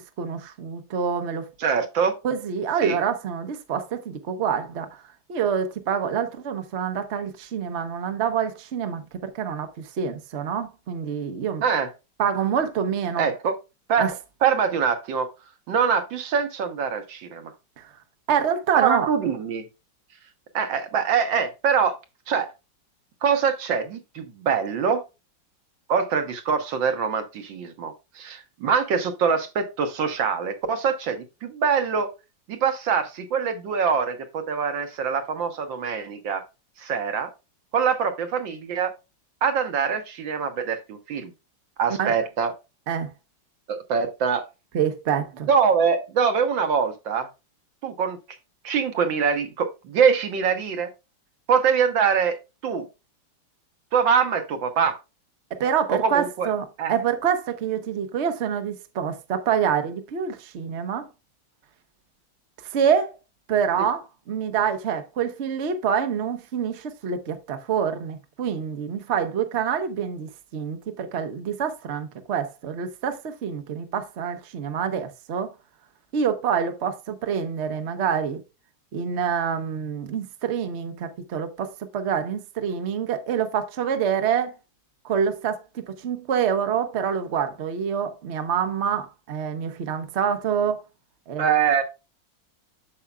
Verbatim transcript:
sconosciuto, me lo... Certo, così, allora sì. sono disposta e ti dico, guarda, io ti pago, l'altro giorno sono andata al cinema, non andavo al cinema anche perché non ha più senso, no? Quindi io Eh, pago molto meno. ecco, a fer- s- fermati un attimo. Non ha più senso andare al cinema. eh, in realtà Allora tu no. dimmi, eh, eh, beh, eh, eh, però, cioè, cosa c'è di più bello, oltre al discorso del romanticismo, ma anche sotto l'aspetto sociale, cosa c'è di più bello di passarsi quelle due ore che potevano essere la famosa domenica sera con la propria famiglia ad andare al cinema a vederti un film? Ma, Aspetta, eh, aspetta. perfetto. Dove, dove una volta tu con cinquemila lire, diecimila lire, potevi andare tu, tua mamma e tuo papà, E Però o per comunque, questo, è eh, per questo che io ti dico, io sono disposta a pagare di più il cinema se sì, però mi dai, cioè quel film lì poi non finisce sulle piattaforme, quindi mi fai due canali ben distinti, perché il disastro è anche questo, lo stesso film che mi passano al cinema adesso, io poi lo posso prendere magari in, ehm, in streaming, capito? Lo posso pagare in streaming e lo faccio vedere con lo stesso tipo cinque euro, però lo guardo io, mia mamma, eh, il mio fidanzato. eh, eh,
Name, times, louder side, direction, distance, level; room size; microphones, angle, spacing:
voice 1, 0.0-1.5 2.2-5.0 5.3-11.6 12.2-13.3 14.0-14.1 17.8-18.0 18.3-19.1 42.0-42.1 42.9-43.1 44.7-45.5 55.5-61.1 62.6-63.2 63.5-75.5 76.1-78.4 78.9-84.6 85.0-90.8 91.3-91.5, right 7 dB, 45° right, 1.0 m, -26 dB
voice 2, 1.6-2.1 2.8-3.0 11.6-11.9 13.2-13.6 13.9-14.1 14.4-15.3 15.7-17.5 18.7-19.6 20.5-22.0 22.3-22.5 23.2-25.0 25.9-32.1 32.5-36.4 36.8-37.3 37.7-38.9 39.4-41.3 41.8-42.5 43.7-44.5 45.5-47.3 47.8-48.2 48.6-50.9 51.5-52.4 52.6-52.8 53.9-55.0 55.9-56.5 56.8-56.9 91.4-91.8, right 6 dB, 80° right, 1.8 m, -24 dB
8.5 x 6.9 x 2.3 m
omnidirectional pair, 2.0 m